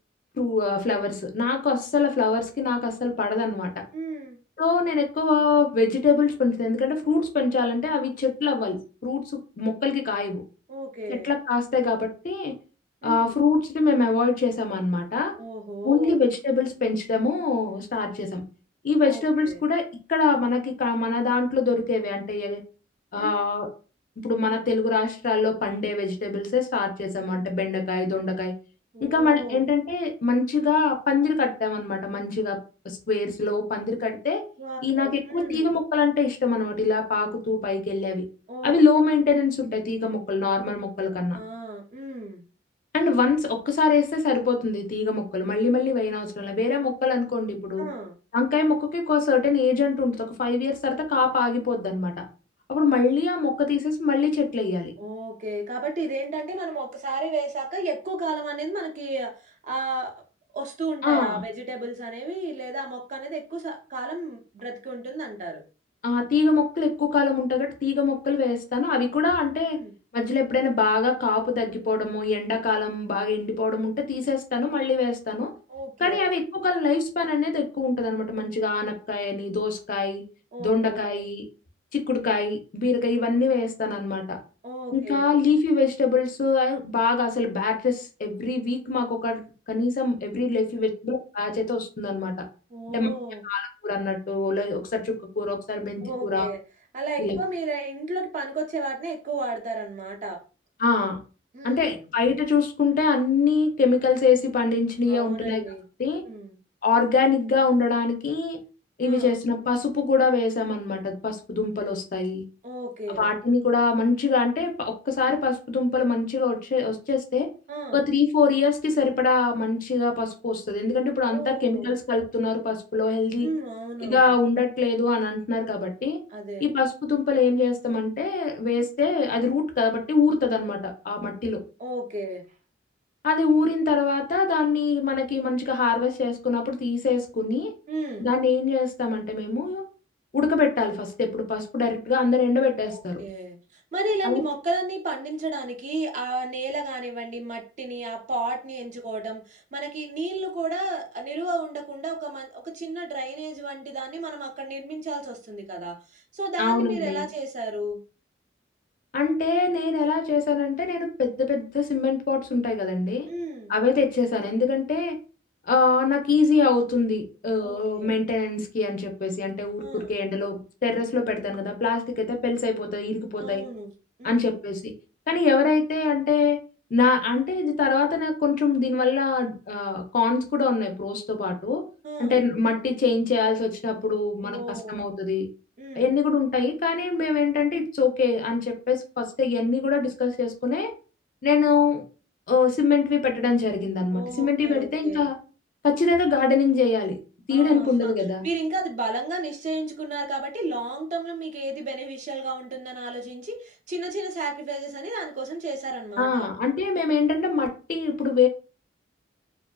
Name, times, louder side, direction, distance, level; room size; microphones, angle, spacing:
voice 1, 0.3-3.8 4.6-9.3 9.6-10.4 11.1-12.5 13.0-15.4 15.8-18.4 18.8-22.6 23.1-23.7 24.2-28.5 29.0-32.6 32.8-34.4 34.8-38.2 38.6-41.4 42.9-47.8 48.3-52.3 52.7-54.9 61.0-61.4 66.0-69.8 70.1-75.5 76.0-80.2 80.6-81.4 81.9-84.4 84.9-89.4 89.7-92.5 92.9-93.1 93.4-96.5 97.2-97.4 100.8-101.2 101.6-105.6 106.0-106.2 106.8-108.6 109.0-112.4 113.2-117.5 117.9-123.5 124.0-126.2 126.6-131.6 133.2-137.7 138.2-139.8 140.3-143.2 144.2-144.4 156.6-157.2 159.1-163.3 163.7-165.2 165.7-173.6 174.2-174.9 175.3-176.6 176.9-181.8 182.2-185.5 186.0-190.9 191.4-192.0 192.5-195.4 195.8-197.2 197.5-198.4 206.2-208.5, left 4 dB, 45° left, 0.4 m, -24 dB
voice 2, 3.9-4.4 10.7-11.3 13.0-13.3 15.4-16.2 19.0-19.6 23.1-23.3 28.9-29.6 34.6-35.7 38.5-38.7 41.3-42.4 47.8-48.1 55.0-60.2 60.5-65.6 69.7-69.9 75.7-76.2 80.5-81.2 84.6-85.3 92.7-93.4 96.0-96.6 96.9-100.4 101.5-102.0 105.1-105.8 106.1-106.6 109.0-109.4 112.6-113.3 117.7-118.0 121.2-121.9 123.4-124.3 126.3-126.8 131.8-132.5 137.9-138.3 142.8-158.0 163.3-163.7 167.6-168.1 169.8-170.1 173.4-173.9 174.2-174.5 182.0-182.4 184.4-185.0 185.8-186.1 194.1-195.3 197.5-198.1 198.4-206.5, right 2 dB, 40° right, 0.4 m, -32 dB
2.4 x 2.3 x 2.2 m
head